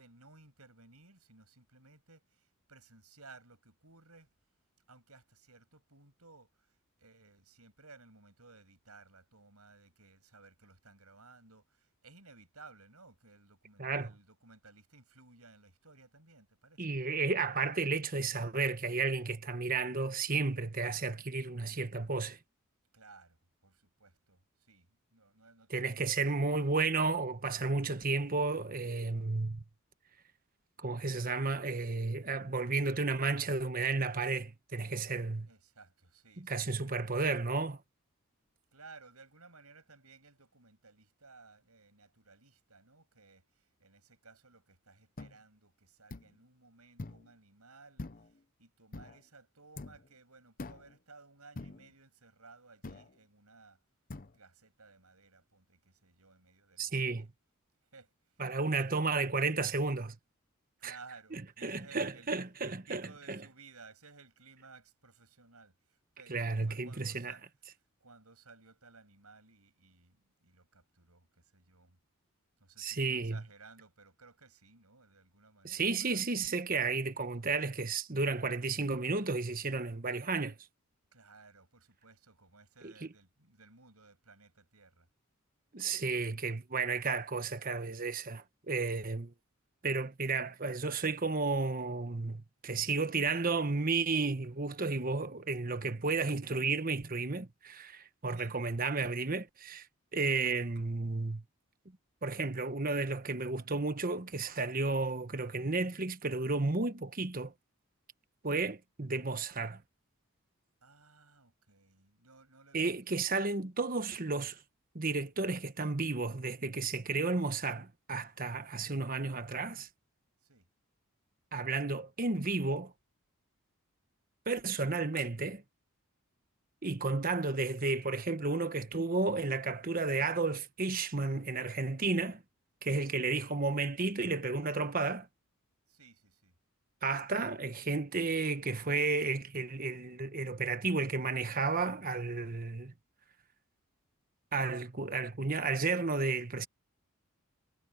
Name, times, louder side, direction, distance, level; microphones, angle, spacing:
voice 1, 0.0-4.3 4.9-16.9 22.9-26.7 35.5-37.0 38.7-53.8 54.3-57.3 57.9-58.4 58.7-59.0 60.8-62.3 62.6-67.4 68.0-72.0 72.6-76.2 81.1-85.1 98.3-98.6 110.8-113.1 120.4-120.7 133.0-133.5 135.9-136.5, right 3 dB, 85° right, 7.8 m, -58 dB
voice 2, 13.8-14.1 16.8-22.4 25.7-29.6 30.8-35.5 36.4-37.8 56.8-57.3 58.4-60.2 60.8-61.0 61.3-63.4 66.3-67.3 72.8-73.4 75.6-80.6 82.8-83.1 85.7-89.3 89.8-99.9 100.1-101.4 102.2-107.5 108.4-109.8 112.7-114.6 114.9-119.9 121.5-122.9 124.5-125.6 126.8-132.4 132.8-135.3 137.0-142.9 144.5-146.7, right 3 dB, 40° right, 1.2 m, -32 dB
sound 1, 45.2-45.3 46.1-46.3 47.0-47.3 48.0-48.4 48.9-49.2 49.8-50.1 50.6-50.9 51.6-51.9 52.8-53.1 54.1-54.3, left 2 dB, 40° left, 0.8 m, -44 dB
head